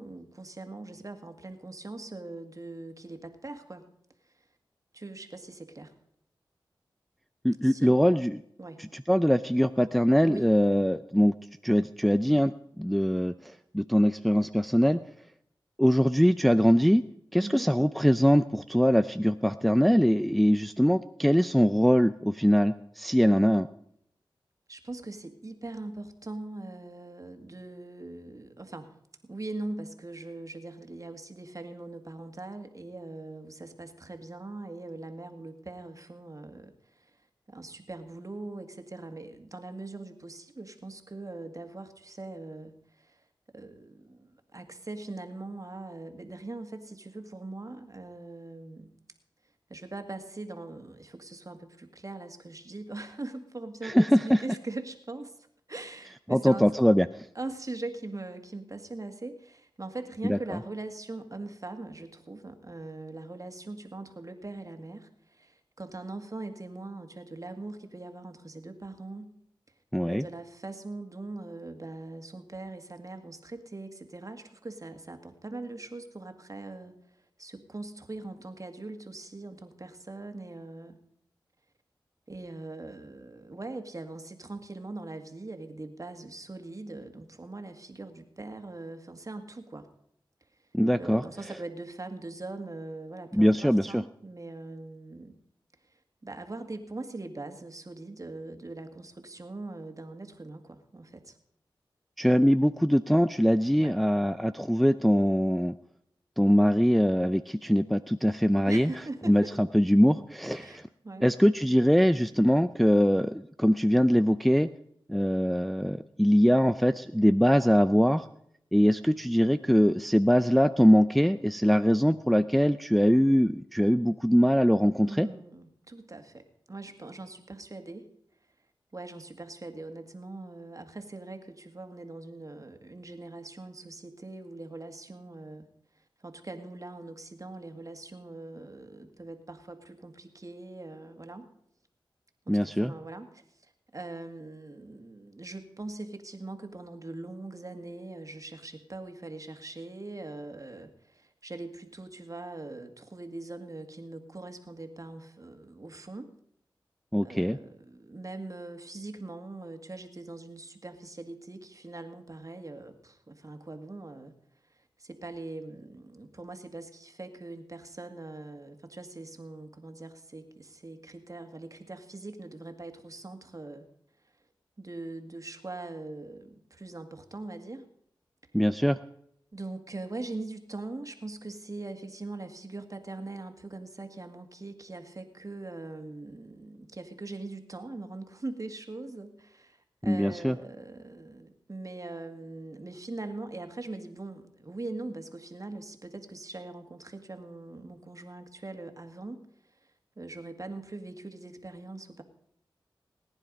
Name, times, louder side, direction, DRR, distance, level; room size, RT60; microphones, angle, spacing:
voice 1, 0.0-3.9 4.9-5.9 7.6-7.9 8.6-8.8 10.2-10.5 17.4-17.7 24.7-28.9 29.2-37.1 37.5-43.2 43.5-48.9 49.7-56.7 57.4-69.3 70.0-77.0 77.4-81.0 82.3-89.9 90.9-95.3 95.9-101.4 103.8-103.9 108.7-109.5 110.5-111.3 125.0-128.1 128.9-135.7 136.2-141.5 142.5-156.4 157.2-164.3 164.7-173.9 174.8-177.9 179.5-199.5 199.8-199.9 200.2-202.2, right 2 dB, 40° right, 6 dB, 2.0 m, -41 dB
voice 2, 7.4-8.4 8.8-11.4 11.6-15.0 15.8-17.0 17.3-23.7 53.8-54.4 56.3-57.1 60.3-60.6 69.9-70.3 90.7-91.2 93.3-94.0 102.2-105.7 106.4-108.9 109.3-110.8 111.2-114.7 115.1-118.3 118.7-125.3 142.5-142.9 157.1-157.6 178.5-179.0 190.0-190.5, equal, ahead, 10 dB, 0.5 m, -22 dB
18.5 x 10.0 x 5.3 m, 0.71 s
cardioid pair, 40°, 9 cm